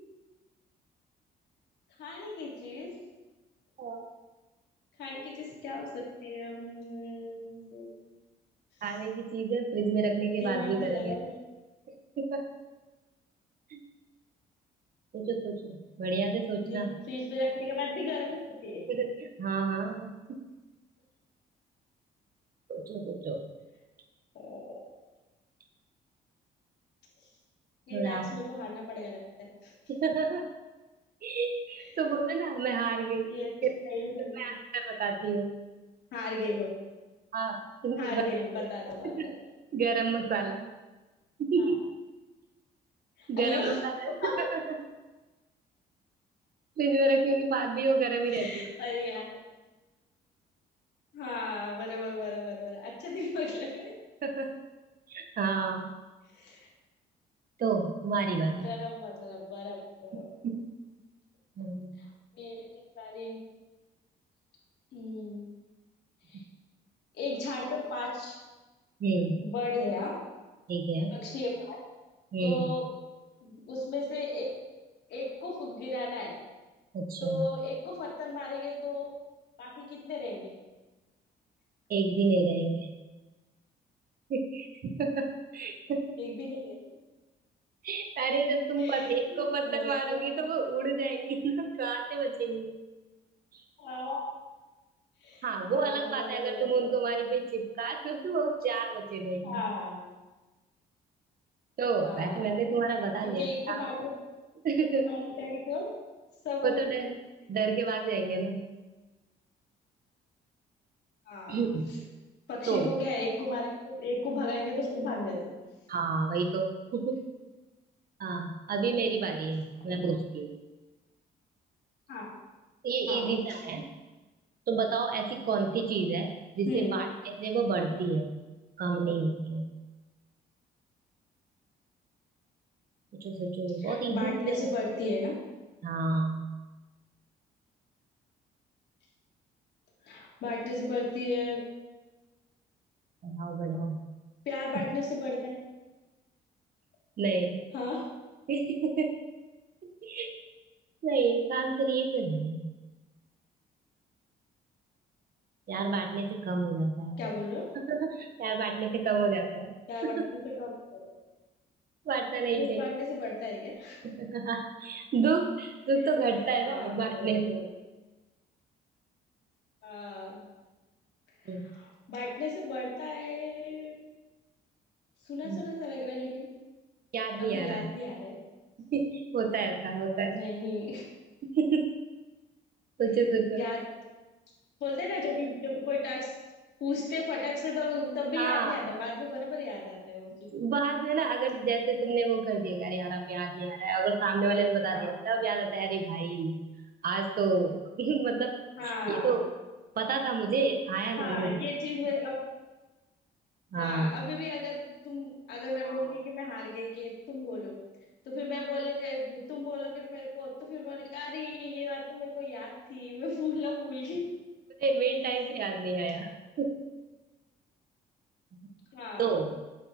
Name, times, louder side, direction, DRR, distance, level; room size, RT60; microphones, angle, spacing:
voice 1, 2.0-2.9 5.0-8.0 10.4-11.2 16.6-18.9 24.3-24.7 27.9-29.7 33.2-33.5 33.9-34.4 36.1-36.7 38.0-39.3 41.6-41.7 43.2-43.8 44.2-44.5 48.3-49.2 51.1-53.9 56.4-56.6 58.6-60.3 62.4-63.4 64.9-65.4 66.3-66.4 67.1-68.4 69.4-70.1 71.1-71.8 72.4-72.8 73.4-74.5 75.1-76.3 77.2-79.1 79.6-80.5 86.2-86.8 88.8-90.3 93.8-94.3 95.2-95.5 95.7-96.9 99.4-100.0 102.0-102.5 103.2-104.1 105.0-105.9 106.4-106.9 111.3-111.6 112.5-115.5 122.1-122.3 123.1-123.6 126.6-126.9 129.0-129.1 133.8-135.4 140.0-141.6 144.4-145.6 147.7-148.0 157.2-157.7 159.9-160.8 162.5-164.0 166.6-167.6 169.8-170.4 171.4-174.0 175.2-176.5 177.4-178.4 180.2-181.0 183.5-183.8 184.8-186.3 186.8-190.5 194.9-195.1 198.7-199.4 201.2-202.3 203.7-207.8 208.2-214.2 218.9-219.3, left 2 dB, 70° left, -4 dB, 3.4 m, -35 dB
voice 2, 8.8-11.1 11.9-12.5 13.7-13.8 15.1-16.9 18.9-20.4 22.7-23.4 27.9-28.3 29.9-30.4 31.2-33.3 33.6-33.7 34.4-35.6 37.3-38.3 38.6-38.7 39.0-39.3 39.7-40.7 41.4-41.9 43.3-44.6 46.8-48.7 54.2-54.5 55.1-55.9 57.6-58.7 60.4-60.5 61.6-62.0 69.0-69.4 70.7-71.1 72.3-72.7 76.9-77.4 81.9-82.9 84.3-85.3 85.5-86.0 87.8-92.7 93.5-93.6 95.4-99.6 101.8-103.9 104.6-105.1 106.6-107.1 107.5-108.7 111.5-111.9 112.7-112.9 115.9-117.2 118.2-120.5 122.8-123.9 124.7-128.3 128.8-129.7 133.2-134.7 135.8-136.4 143.2-144.0 144.9-145.0 147.2-147.6 148.5-149.1 150.0-150.3 151.0-152.6 155.7-157.2 157.7-159.7 160.0-160.3 162.0-162.9 164.0-167.5 171.4-171.7 175.4-175.6 177.1-177.9 178.9-180.4 181.4-181.9 183.0-183.6 188.4-188.8 190.5-196.6 197.0-198.5 198.8-199.5 199.9-201.6 203.7-204.2 214.8-216.3 216.6-216.7 218.5-218.6 219.2-219.5, right 4 dB, 55° right, 4 dB, 1.5 m, -30 dB
8.5 x 7.8 x 4.5 m, 1.2 s
cardioid pair, 85°, 18 cm